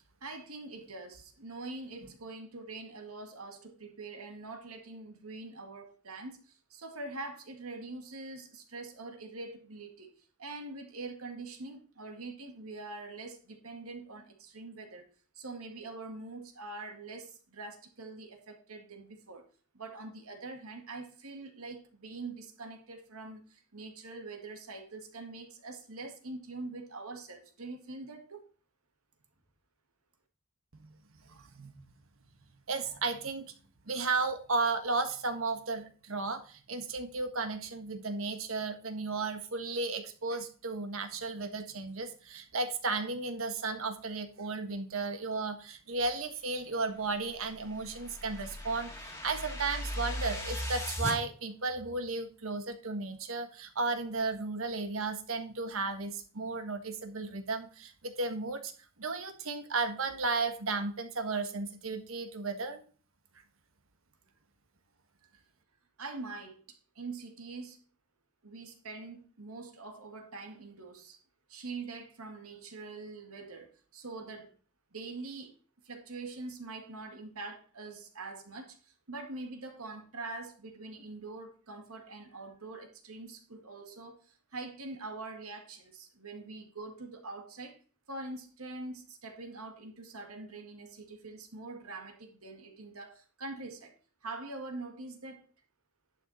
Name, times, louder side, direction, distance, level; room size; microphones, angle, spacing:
voice 1, 0.2-15.1 15.3-19.5 19.7-28.5 65.3-65.4 66.0-67.8 68.4-71.2 71.5-74.5 74.9-75.5 75.8-87.8 88.1-93.9 94.2-95.4, right 3 dB, 85° right, 2.0 m, -44 dB
voice 2, 31.3-31.9 32.7-33.5 33.9-58.7 59.0-62.8, right 3 dB, 70° right, 1.4 m, -34 dB
sound 1, 47.1-51.2, left 1 dB, 10° left, 1.9 m, -38 dB
11.0 x 6.2 x 4.1 m
head